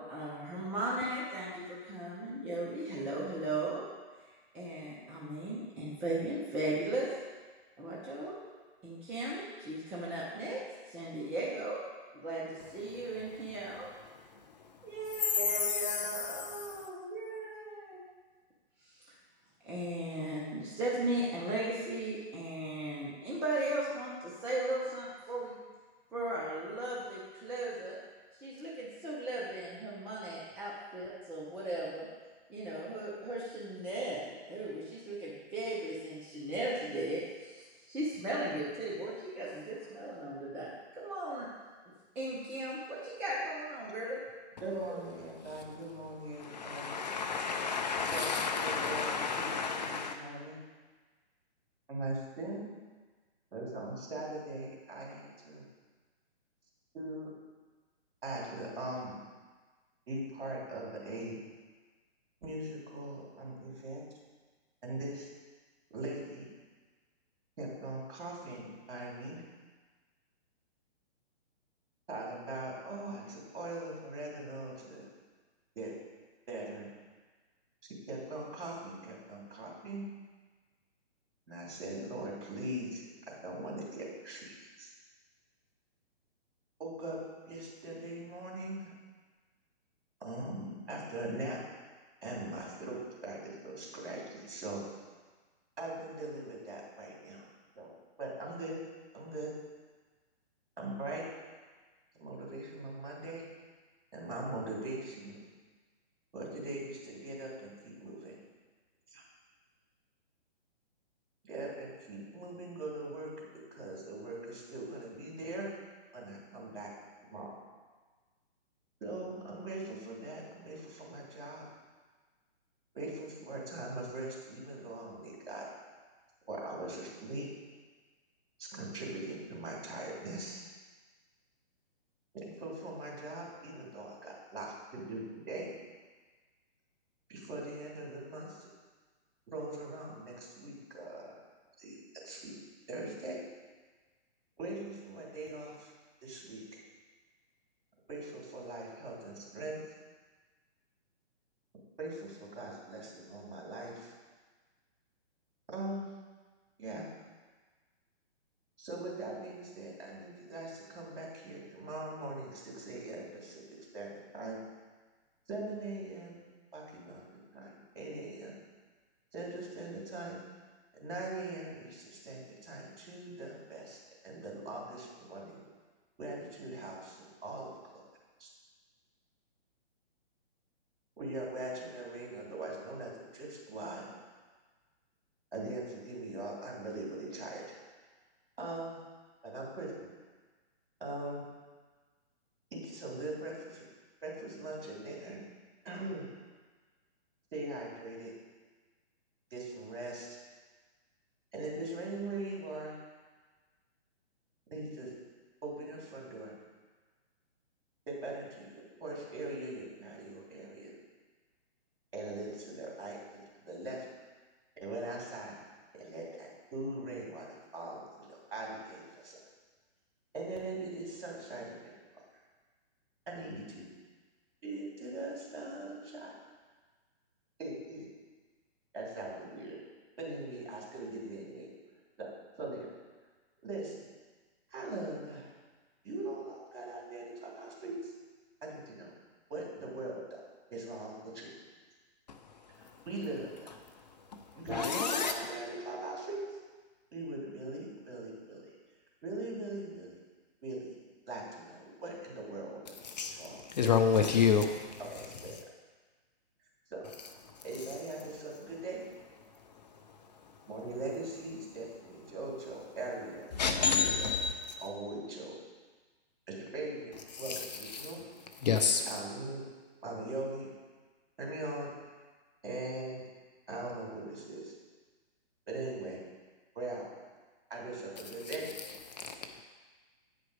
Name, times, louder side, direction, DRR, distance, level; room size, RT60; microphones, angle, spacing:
voice 1, 0.0-3.8 4.5-7.1 7.8-8.4 8.8-11.8 12.1-13.9 14.8-18.0 18.8-18.9 19.6-25.6 26.1-28.0 28.4-32.1 32.5-41.5 42.2-44.2 44.6-45.1, right 1 dB, 5° right, -7 dB, 0.5 m, -37 dB
voice 2, 15.6-16.0 16.7-16.9 46.3-50.2 242.3-243.0 244.3-245.3 253.0-255.0 255.5-255.6 257.5-257.6 259.6-260.7 263.5-264.5 267.3-268.1 268.6-269.1 279.1-279.6, left 6 dB, 40° left, 6 dB, 0.6 m, -31 dB
voice 3, 44.6-47.0 48.1-50.6 51.9-52.6 53.5-55.6 56.9-57.3 58.2-59.2 60.1-61.4 62.4-64.0 64.8-65.3 65.9-66.5 67.6-69.4 72.1-75.0 75.7-75.9 76.5-76.9 78.1-80.1 81.5-84.9 86.8-87.2 87.4-88.9 90.2-91.6 92.2-94.8 95.8-97.5 97.7-97.9 98.2-98.8 99.1-99.5 100.8-101.2 102.1-103.5 104.1-105.4 106.3-108.3 109.1-109.2 111.4-113.5 113.7-115.7 116.1-116.9 117.3-117.5 119.0-121.6 122.9-125.6 126.5-127.5 128.6-130.6 132.3-135.7 137.3-138.7 139.5-141.3 141.8-142.0 142.2-142.5 142.9-143.4 144.6-145.9 146.2-146.6 148.1-149.8 152.0-154.1 155.7-156.1 156.8-157.0 158.8-163.6 163.9-164.6 165.5-166.4 166.7-168.6 169.3-170.4 171.0-174.0 174.2-175.6 176.2-177.7 178.4-178.5 181.2-184.0 185.5-187.8 188.6-188.9 189.4-190.1 191.0-191.5 192.7-193.8 194.2-195.4 195.8-196.2 197.5-198.3 199.5-200.3 201.5-203.0 204.7-205.1 205.6-206.5 208.1-210.9 212.1-213.2 213.7-214.0 214.8-215.5 216.0-219.4 220.3-221.9 223.3-223.9 224.6-226.3 227.6-228.0 228.9-229.8 230.2-231.7 232.2-232.3 232.6-232.9 233.6-233.9 234.7-235.5 236.0-238.1 238.6-239.1 239.5-240.4 240.7-241.5 243.0-243.8 244.5-246.4 247.1-248.6 249.2-250.2 250.6-250.9 251.3-252.8 253.3-253.6 255.1-255.6 256.9-257.0 257.6-259.0 260.7-264.3 264.8-265.5 266.6-268.2 269.1-269.6 270.0-270.7 271.4-271.9 272.6-273.2 273.7-274.7 275.7-276.2 276.7-277.1 277.7-278.7, right 2 dB, 55° right, -3 dB, 3.0 m, -41 dB
9.1 x 5.1 x 5.0 m, 1.3 s
figure-of-eight pair, 135°, 34 cm